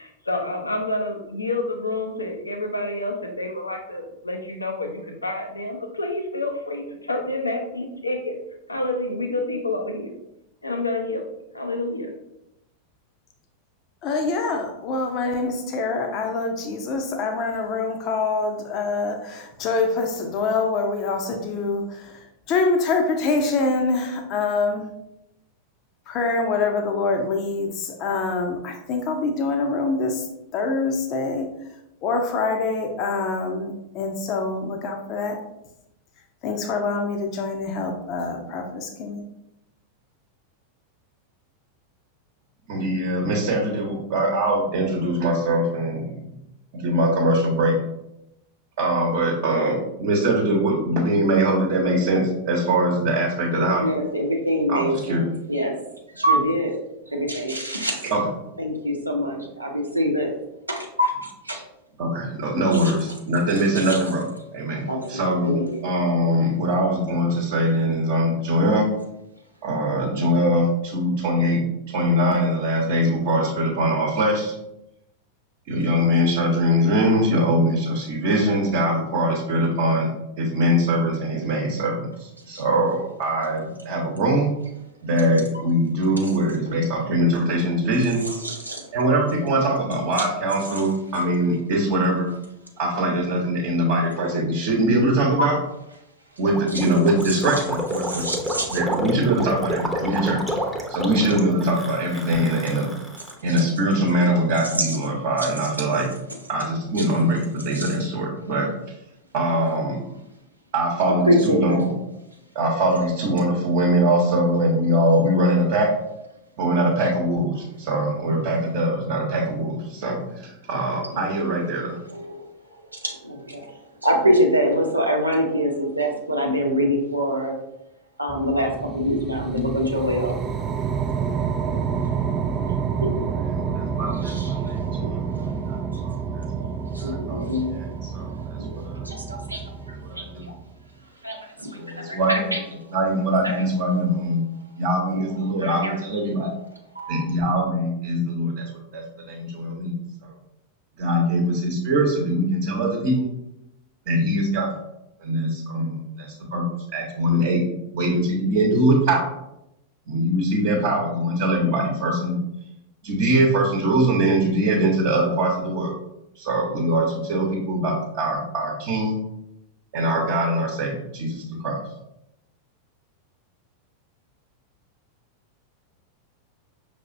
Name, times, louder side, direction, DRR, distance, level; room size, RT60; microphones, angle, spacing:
voice 1, 0.0-8.4 8.7-10.1 10.6-11.2 11.5-12.1, left 2 dB, 80° left, 4 dB, 0.6 m, -28 dB
voice 2, 14.0-24.9 26.1-30.3 30.5-31.5 32.0-35.4 36.4-39.2, left 3 dB, 40° left, 4 dB, 0.6 m, -25 dB
voice 3, 42.7-46.3 46.7-47.8 48.8-53.8 54.7-55.3 58.1-58.2 62.0-64.3 64.5-68.9 69.6-74.5 75.7-80.1 80.4-84.5 85.0-88.3 88.9-92.3 92.8-95.6 96.4-98.3 98.7-100.4 100.9-102.9 103.4-106.1 106.5-108.7 109.3-110.0 110.7-111.9 112.5-115.9 116.6-122.0 133.5-135.8 136.3-136.5 137.0-138.3 138.7-139.0 140.0-140.5 141.7-142.5 142.9-144.4 144.8-146.5 147.1-149.9 150.2-150.3 151.0-153.3 154.1-154.7 155.2-156.7 156.9-157.6 157.9-159.3 160.1-162.4 163.0-165.9 166.3-169.2 169.9-171.8, right 1 dB, 50° right, -1 dB, 0.9 m, -22 dB
voice 4, 53.8-55.7 56.1-56.7 57.1-58.1 58.6-60.3 60.7-61.6 62.7-62.9 63.8-64.0 64.9-65.1 65.4-65.8 82.5-82.6 86.2-86.3 88.4-88.8 96.7-96.8 97.2-97.3 98.1-98.8 104.8-104.9 107.7-107.9 111.3-111.9 122.1-122.4 123.0-123.7 124.0-127.5 128.2-130.4 133.0-133.4 134.2-134.5 136.6-136.7 136.9-137.8 138.6-138.7 139.0-139.6 139.9-140.2 141.2-142.6 143.4-143.6 145.1-146.0 147.0-147.2, equal, 85° right, 0 dB, 0.7 m, -24 dB
Gurgling, 96.4-103.3, equal, ahead, 0.7 m, -29 dB
sound 1, 128.3-140.8, right 6 dB, 25° right, 0.3 m, -28 dB
5.6 x 3.4 x 2.6 m, 0.86 s
figure-of-eight pair, 90°, 0 cm